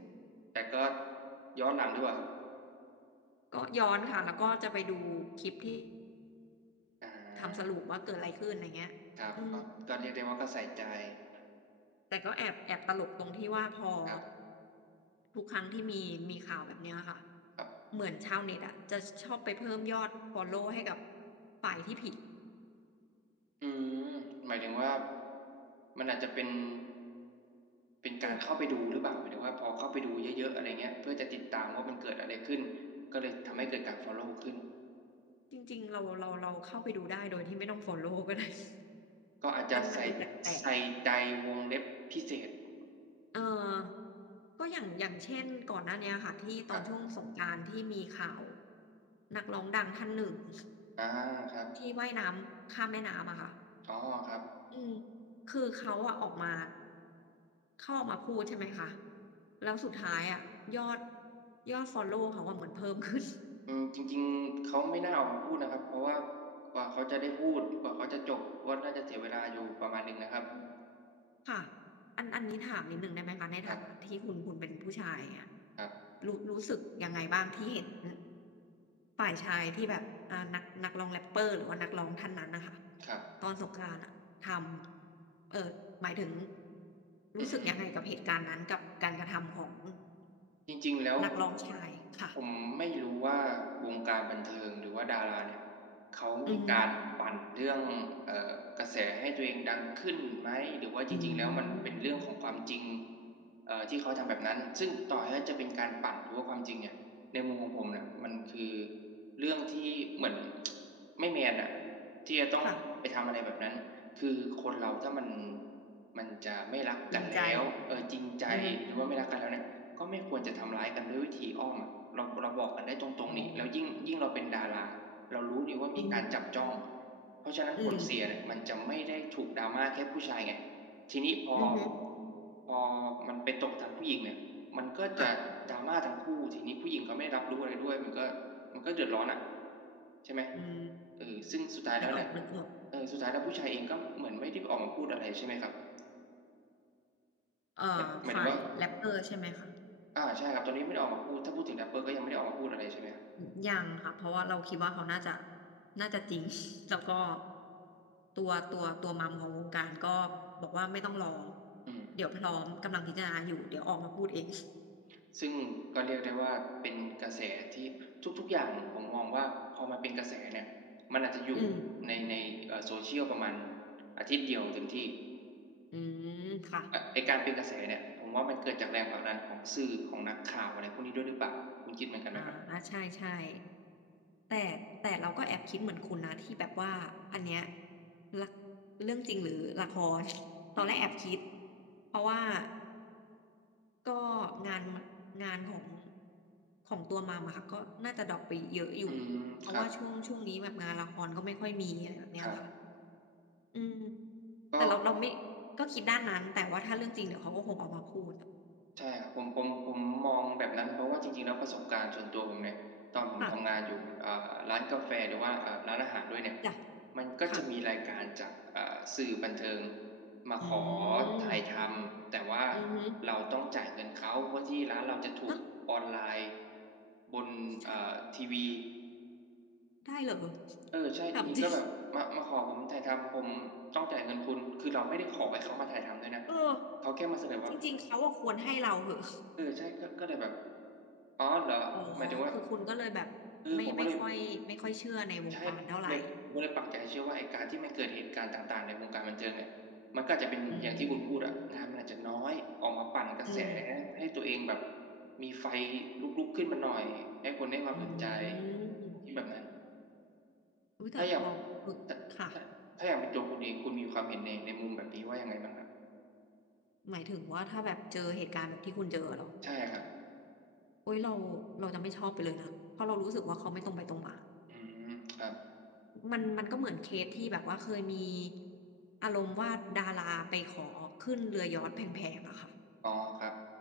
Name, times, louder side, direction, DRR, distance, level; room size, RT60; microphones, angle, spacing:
voice 1, 0.5-1.0 1.5-2.3 7.0-7.7 9.2-11.2 14.1-14.2 17.6-17.7 23.6-25.1 26.0-26.9 28.0-32.8 33.1-34.6 39.4-40.2 40.4-42.5 46.7-46.8 51.0-51.7 53.9-54.4 63.7-66.3 66.7-70.6 73.6-73.8 75.8-76.0 83.0-83.3 87.4-87.7 90.7-91.3 92.4-95.6 96.1-103.0 103.7-106.9 107.3-108.9 109.4-110.8 111.2-111.8 112.3-112.8 113.0-113.8 114.2-115.6 116.1-119.6 120.0-125.0 125.3-126.8 127.4-130.6 131.1-131.8 132.7-134.4 134.7-135.4 135.7-138.4 138.7-139.5 140.2-140.5 141.2-142.3 142.9-145.8 148.0-148.7 150.2-153.2 161.9-162.2 165.3-170.7 171.1-171.7 172.0-173.7 174.2-175.2 176.9-182.6 190.8-191.1 199.1-199.9 202.4-202.6 204.7-204.9 209.0-212.8 213.1-216.6 217.1-219.9 220.4-222.8 223.2-225.5 225.9-226.5 227.3-228.9 230.9-231.9 232.1-236.5 237.0-237.8 239.6-240.6 241.4-242.6 243.6-244.2 245.5-245.7 246.0-249.7 250.1-254.9 255.4-258.6 259.3-259.7 261.2-261.5 262.1-262.2 262.5-262.6 263.0-265.9 269.6-270.1 274.7-275.6 283.0-283.6, right 3 dB, 45° right, 7 dB, 0.8 m, -37 dB
voice 2, 3.5-5.9 7.4-8.9 9.3-9.6 12.1-14.2 15.3-17.2 17.9-21.0 21.6-22.2 28.2-28.4 33.4-33.7 35.5-38.7 39.7-40.1 40.4-40.7 43.3-43.9 44.6-48.5 49.3-50.6 51.8-53.5 54.7-55.0 55.5-56.7 57.8-59.0 59.6-61.0 61.7-63.4 70.5-70.7 71.5-71.7 72.2-75.5 76.2-78.2 79.2-82.8 83.4-84.1 84.4-84.9 85.5-86.5 87.3-90.0 91.2-92.4 96.5-96.8 101.1-101.9 112.6-112.8 117.1-117.7 118.5-118.8 123.3-123.7 126.0-126.2 127.8-128.1 131.6-131.9 135.2-135.3 140.5-140.9 142.0-142.7 147.8-149.7 153.4-155.4 156.0-157.4 158.4-161.5 162.1-164.7 171.5-171.8 175.9-176.9 182.3-183.6 184.5-187.7 188.3-188.5 189.0-190.4 190.8-191.4 192.1-192.7 194.0-195.0 195.3-196.1 196.9-199.2 199.6-202.7 203.7-204.2 204.8-205.3 205.8-208.4 213.4-213.5 216.6-216.8 217.5-217.6 220.6-221.6 222.7-223.2 225.5-225.6 227.8-228.0 230.0-230.6 231.3-231.8 236.5-236.8 237.7-239.4 241.9-243.3 243.7-246.3 250.7-251.1 253.5-253.8 257.9-259.2 261.0-261.6 261.8-262.0 262.4-262.6 267.0-269.5 271.1-272.7 273.0-274.4 276.1-278.6 279.2-282.7, left 5 dB, 85° left, 13 dB, 0.5 m, -38 dB
17.0 x 16.0 x 3.0 m, 2.5 s
head